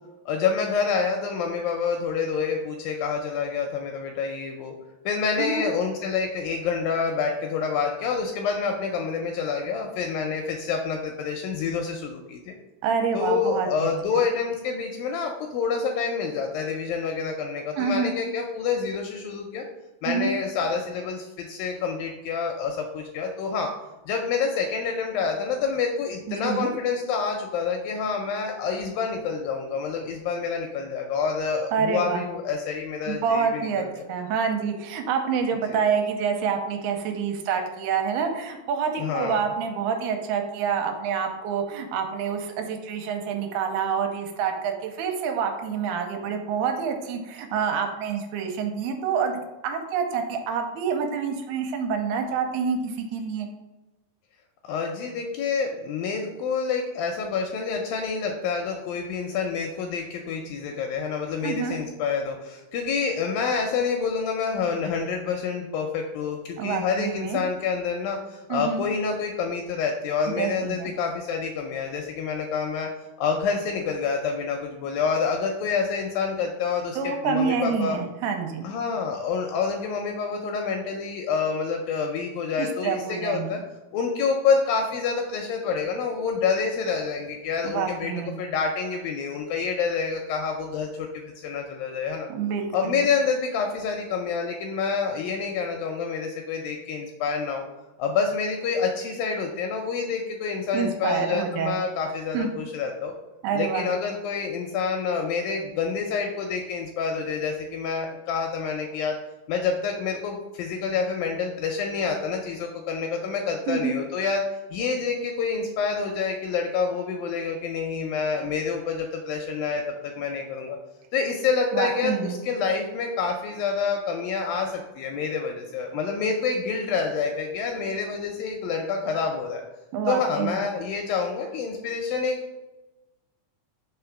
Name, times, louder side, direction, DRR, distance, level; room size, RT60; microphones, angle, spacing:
voice 1, 0.3-4.8 5.1-12.5 13.1-19.6 20.0-23.7 24.1-33.9 35.7-35.8 39.0-39.4 54.6-72.9 73.2-78.0 78.6-83.6 83.9-88.1 88.4-92.3 92.7-97.6 98.0-103.1 103.5-109.2 109.5-114.4 114.7-120.8 121.1-129.6 130.1-132.6, left 5 dB, 80° left, 3 dB, 2.0 m, -27 dB
voice 2, 12.8-13.9 17.8-18.1 20.0-20.3 26.4-26.7 31.7-32.2 33.1-53.5 61.4-61.8 66.6-67.4 68.5-68.8 70.3-70.9 77.0-78.7 82.6-83.6 87.6-88.3 92.3-93.1 100.7-101.8 102.3-102.5 103.4-103.9 113.7-114.0 121.7-122.4 129.9-130.6, right 6 dB, 90° right, 4 dB, 2.6 m, -27 dB
5.6 x 3.4 x 5.8 m, 1.1 s
omnidirectional pair, 4.5 m